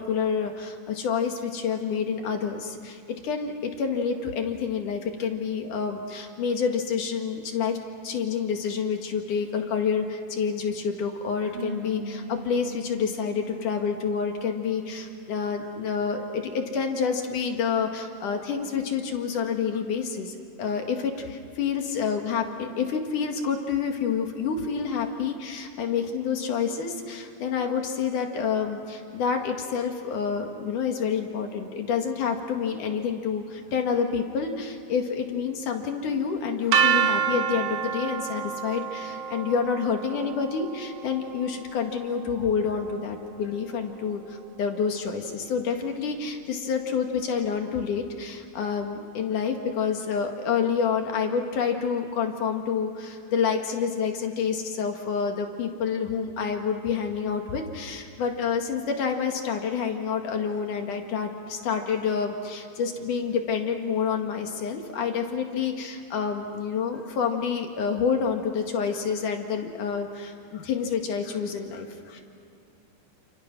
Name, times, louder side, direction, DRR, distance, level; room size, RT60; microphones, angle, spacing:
voice 1, 0.0-7.8 8.0-72.2, left 6 dB, 65° left, 3 dB, 3.4 m, -28 dB
sound 1, 11.5-16.5, right 1 dB, 70° right, 3.2 m, -41 dB
sound 2, 36.7-42.6, right 8 dB, 90° right, 3.0 m, -28 dB
30.0 x 28.0 x 6.1 m, 2.6 s
omnidirectional pair, 3.9 m